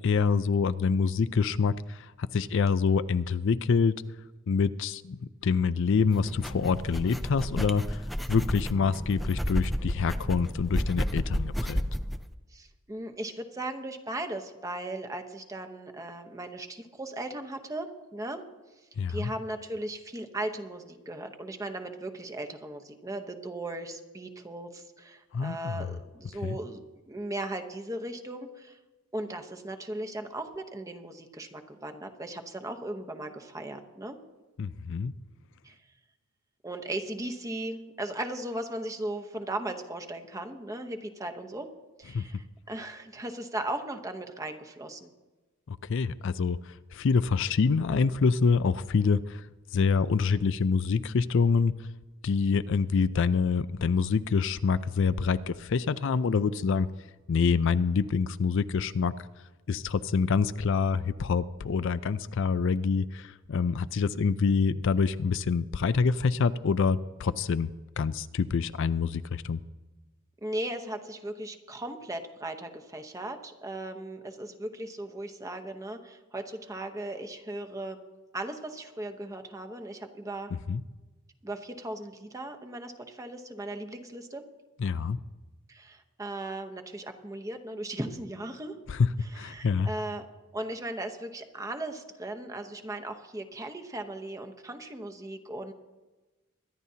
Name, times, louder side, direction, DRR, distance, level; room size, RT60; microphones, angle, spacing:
voice 1, 0.0-3.9 4.5-8.0 8.3-11.8 19.0-19.3 25.3-25.9 26.4-26.6 34.6-35.1 42.1-42.2 45.7-46.6 46.9-49.4 49.7-51.7 52.2-56.9 57.3-59.1 59.7-67.7 68.0-69.6 80.7-80.8 84.8-85.2 88.9-89.0 89.3-89.9, left 5 dB, 65° left, 14 dB, 0.4 m, -26 dB
sound 1, 6.1-12.2, equal, ahead, 0.5 m, -32 dB
voice 2, 12.5-18.4 19.1-28.8 29.1-34.2 35.6-35.8 36.6-41.7 42.0-45.1 70.4-78.0 78.3-80.5 81.4-84.4 85.7-88.7 89.2-90.3 90.5-95.7, right 1 dB, 15° right, 5 dB, 0.9 m, -37 dB
24.0 x 10.5 x 2.8 m, 1.2 s
head